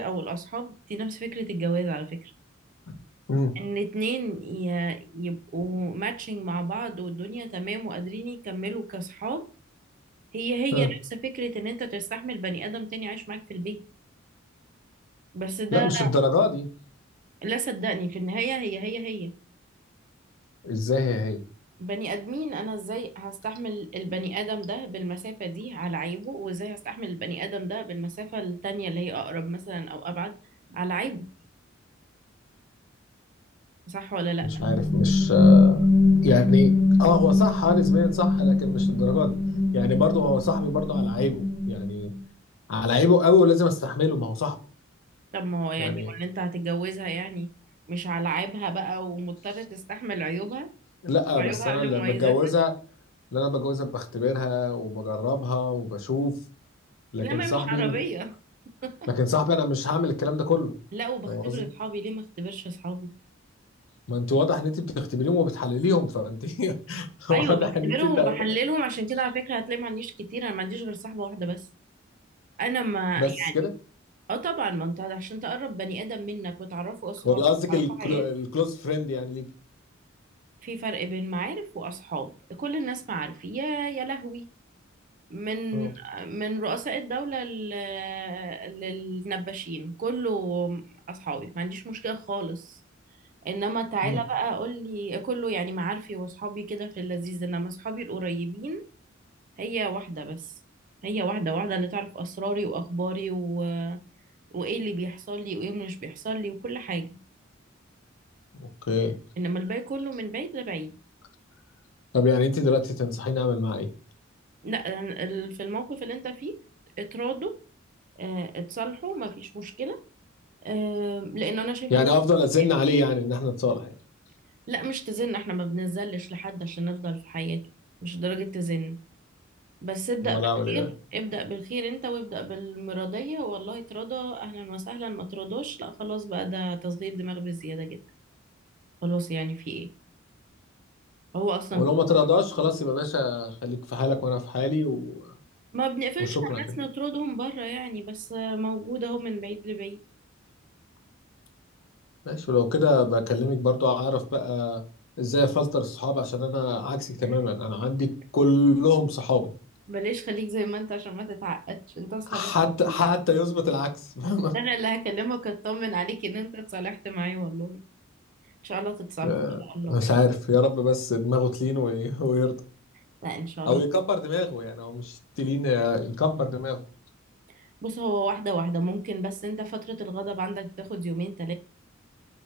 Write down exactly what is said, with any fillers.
او الاصحاب دي نفس فكرة الجواز على فكرة. مم. ان اتنين ي- يبقوا ماتشنج مع بعض والدنيا تمام وقادرين يكملوا كصحاب، هي هي اه. نفس فكرة ان انت تستحمل بني ادم تاني عايش معاك في البيت. بس لا، ده مش الدرجات دي. لا صدقني في النهاية هي هي هي ازاي هي هي؟ بني ادمين. انا ازاي هستحمل البني ادم ده بالمسافة دي على عيبه، وازاي هستحمل البني ادم ده بالمسافة التانية اللي هي اقرب مثلا او ابعد على عيبه؟ صح ولا مش لا؟ عارف، مش آه، يعني اه هو صح، اه نسبيا صح، لكن مش الدرجات دي. يعني برضه هو صاحبي برضه على عيبه يعني، على عيبه قوي ولازم استحمله، ما هو صاحبي. طب ما هو يعني يعني ولا انت هتتجوزها يعني مش على عيبها بقى ومضطر تستحمل عيوبها؟ طب ما هو لا، بس عيوبها انا قبل اللي مميزاتها. بتجوزها، اللي انا بتجوزها بختبرها وبجربها وبشوف. لا لكن ما هي مش صاحبي عربية. لكن صاحبي انا مش هعمل الكلام ده كله. لا فاهم وبختبر قصدي؟ اصحابي، ليه ما اختبرش اصحابي؟ ما انت واضح ان انت بتختبريهم وبتحلليهم، فانت ايوه واضح ان انت بختبرهم اللي... وبحللهم، عشان كده على فكرة هتلاقي ما عنديش كتير، انا ما عنديش غير صاحبة واحدة بس. انا ما بس يعني كده. اه طبعا، ما انت عشان تقرب بني ادم منك وتعرفه ولا اصحابك قصدك وتعرفه الكلو- حياتك. الكلوز فريند يعني ليك؟ في فرق بين معارف واصحاب. كل الناس معارفي يا يا لهوي، من اه. من رؤساء الدولة لل- للنباشين كله أصحابي، ما عنديش مشكلة خالص. إنما تعالى مم. بقى قول لي كله يعني معارفي وأصحابي كده في اللذيذ، إنما أصحابي القريبين هي واحدة بس. هي واحدة واحدة اللي تعرف أسراري وأخباري و... وإيه اللي بيحصل لي وإيه مش بيحصل لي وكل حاجة. اوكي. إنما الباقي كله من بعيد لبعيد. طب يعني انت دلوقتي تنصحيني اعمل معاه ايه؟ لا ال- في الموقف اللي أنت فيه اتراضوا، اه، اتصالحوا، ما فيش مشكلة. آم، لان انا شايفه ان يعني افضل ازن عليه يعني ان احنا نتصالح يعني؟ لا مش تزن، احنا ما بنزلش لحد عشان نفضل في حياته، مش درجة تزن. بس ابدأ امال اعمل بالخير، ايه؟ ابدأ بالخير انت، وابدأ بالمرضية. والله اترضى اهلا وسهلا، ما ترضاش لا خلاص بقى، ده تصغير دماغ بزيادة جدا. خلاص يعني في ايه؟ هو اصلا ولو كل ما ترضاش خلاص يبقى باشا، خليك في حالك وانا في حالي و... ما بنقفلش على وشكرا الناس كده. نطردهم بره يعني، بس موجودة اهو من بعيد لبعيد. ماشي، ولو كده بكلمك برضو اعرف بقى ازاي افلتر الصحاب، عشان انا عكسك تماما، انا عندي كلهم صحابي. بلاش خليك زي ما انت عشان ما تتعقدش، انت اصحابك حتى كتير. حتى يثبت العكس انا اللي هكلمك اطمن عليك ان انت اتصالحت معي والله. ان شاء الله تتصالحوا ان شاء الله. مش عارف، يا رب بس دماغه تلين وي- ويرضى. لا ان شاء او الله. يكبر دماغه، يعني هو مش تلين، يكبر دماغه. بص هو واحده واحده ممكن، بس انت فتره الغضب عندك تاخد يومين ثلاثه.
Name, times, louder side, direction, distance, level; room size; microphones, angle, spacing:
voice 1, 0.0-2.3 3.6-9.4 10.3-13.8 15.3-16.1 17.4-19.3 21.8-30.3 30.7-31.3 33.9-34.5 45.3-47.5 47.9-50.7 51.3-52.4 57.2-58.3 58.8-59.0 60.9-63.1 67.3-71.6 72.6-73.5 74.3-77.4 77.7-78.2 80.6-84.4 85.3-92.8 93.4-98.8 99.6-100.5 101.0-104.0 104.5-107.2 109.4-110.9 114.6-116.6 117.0-117.6 118.2-120.0 120.6-122.0 122.6-122.7 124.7-127.6 128.0-129.0 129.8-138.0 139.0-139.9 141.3-141.9 142.3-142.4 145.7-150.0 157.2-157.4 159.9-162.6 162.9-163.0 164.5-167.8 168.6-169.4 169.6-170.0 173.2-173.8 177.8-181.5, right 3 dB, 40° right, 0.3 m, -31 dB
voice 2, 15.7-16.7 20.6-21.4 34.6-35.8 36.2-36.7 37.0-39.3 39.7-42.1 42.7-44.6 45.8-46.1 51.0-52.7 53.3-56.3 57.1-58.0 59.1-60.7 61.3-61.7 64.1-68.3 73.2-73.7 77.2-79.4 85.7-85.9 94.0-94.2 108.6-109.1 112.1-113.9 121.9-123.9 130.2-130.9 141.7-145.3 146.2-146.6 152.3-154.8 155.2-158.1 158.3-159.5 162.3-163.9 164.2-164.5 169.2-169.6 169.9-172.5 173.7-176.8, left 4 dB, 80° left, 0.5 m, -24 dB
sound 1, 34.4-42.2, left 3 dB, 45° left, 1.1 m, -21 dB
3.1 x 2.6 x 2.8 m
head